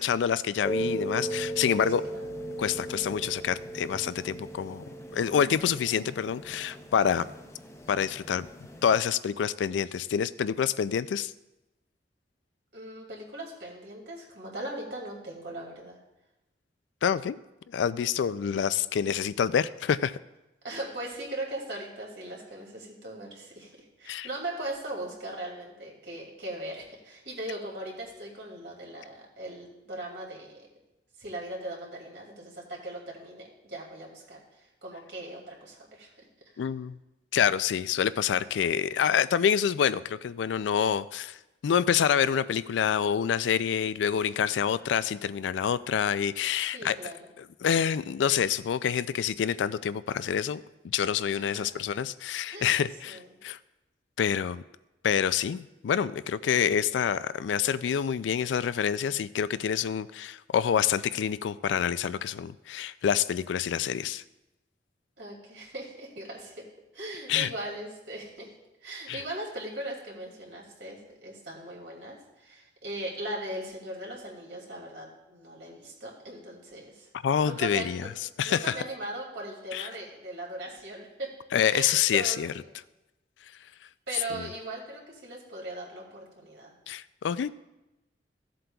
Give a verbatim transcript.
echando las que ya vi y demás. Sin embargo, cuesta, cuesta mucho sacar eh, bastante tiempo como, el, o el tiempo suficiente, perdón, para, para disfrutar todas esas películas pendientes. ¿Tienes películas pendientes? Mm, películas pendientes, como tal ahorita no tengo, la verdad. Ah, ok. ¿Has visto las que necesitas ver? Pues sí, creo que hasta ahorita sí, las que necesito ver, sí. No me he puesto a buscar realmente qué, qué ver. Y te digo, como ahorita estoy con lo de la, el drama de Si la vida te da mandarinas, entonces hasta que lo termine ya voy a buscar como qué otra cosa ver. Mm, Claro, sí, suele pasar que ah, también eso es bueno, creo que es bueno no, no empezar a ver una película o una serie y luego brincarse a otra sin terminar la otra y ah, Sí, claro. eh, no sé, supongo que hay gente que sí tiene tanto tiempo para hacer eso, yo no soy una de esas personas, Sí. pero, pero sí, bueno, creo que esta me ha servido muy bien esas referencias y creo que tienes un ojo bastante clínico para analizar lo que son las películas y las series. Ok, gracias. Igual, este, igual las películas que mencionaste están muy buenas. Eh, la del Señor de los Anillos, la verdad, no la he visto, entonces Oh, nunca me, ani- deberías. nunca me he animado por el tema de, de la duración. Eh, eso sí es Pero, cierto. pero Sí. igual creo que sí les podría dar la oportunidad. Ok,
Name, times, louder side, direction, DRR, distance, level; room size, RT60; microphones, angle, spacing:
voice 1, 0.0-2.0 2.6-4.8 5.1-7.3 7.9-8.5 8.8-11.3 17.0-17.4 17.7-20.2 24.1-24.3 36.6-37.0 37.3-41.4 41.6-47.0 47.4-50.6 50.9-53.6 54.2-54.6 55.0-64.2 67.3-67.5 69.1-69.2 77.2-78.1 78.4-78.7 79.7-79.9 81.5-82.5 84.3-84.5 86.9-87.5, left 8 dB, 85° left, 16 dB, 0.3 m, -27 dB
sound 1, 0.6-9.0, right 1 dB, 15° left, 0.6 m, -37 dB
voice 2, 1.9-2.3 12.7-16.0 20.6-30.6 31.2-34.4 34.8-36.1 36.5-36.6 46.7-47.2 51.3-51.6 52.5-52.8 53.0-53.3 65.2-66.6 66.9-68.5 68.8-77.1 77.4-78.1 78.4-81.3 81.7-82.7 84.1-86.7, right 1 dB, 70° right, -2 dB, 2.4 m, -39 dB
15.0 x 7.6 x 2.3 m, 0.97 s
head